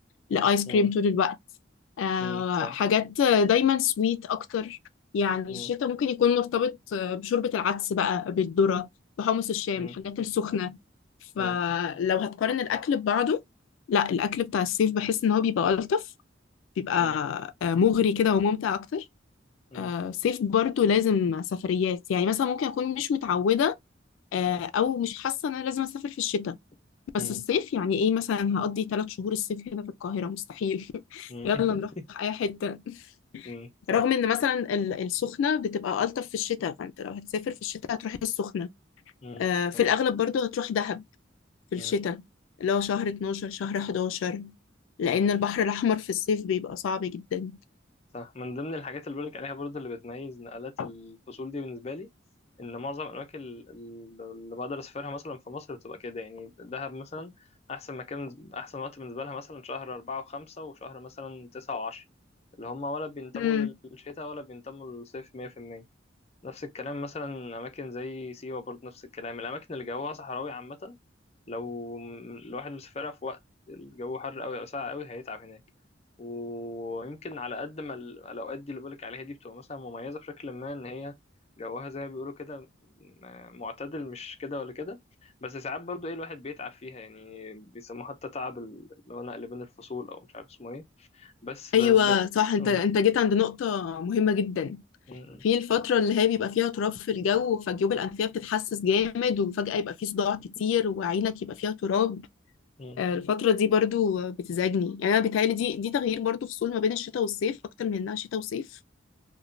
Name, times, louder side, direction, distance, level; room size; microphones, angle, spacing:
voice 1, 0.3-1.4 2.0-4.8 5.1-8.9 9.2-10.8 11.4-13.4 13.9-16.0 16.8-19.0 19.7-23.8 24.3-26.6 27.1-31.9 32.2-33.0 33.3-33.5 33.9-38.7 39.4-41.0 41.7-42.3 42.6-44.5 45.0-47.6 50.8-50.9 63.3-63.7 91.7-94.8 95.4-102.3 103.0-108.7, left 7 dB, 85° left, 0.3 m, -26 dB
voice 2, 2.2-2.8 5.5-5.7 9.8-10.0 11.4-11.9 17.0-17.2 19.7-19.9 27.2-27.4 31.3-32.0 33.4-34.0 39.2-39.4 39.7-39.8 41.7-41.9 45.1-45.4 48.1-52.1 52.6-62.0 62.6-63.7 64.0-65.8 66.4-71.0 71.5-73.4 73.7-75.6 76.2-81.1 81.6-82.7 83.0-92.2 92.6-92.8 95.1-95.4 102.8-103.0, left 3 dB, 35° left, 0.5 m, -38 dB
3.0 x 2.1 x 2.4 m
head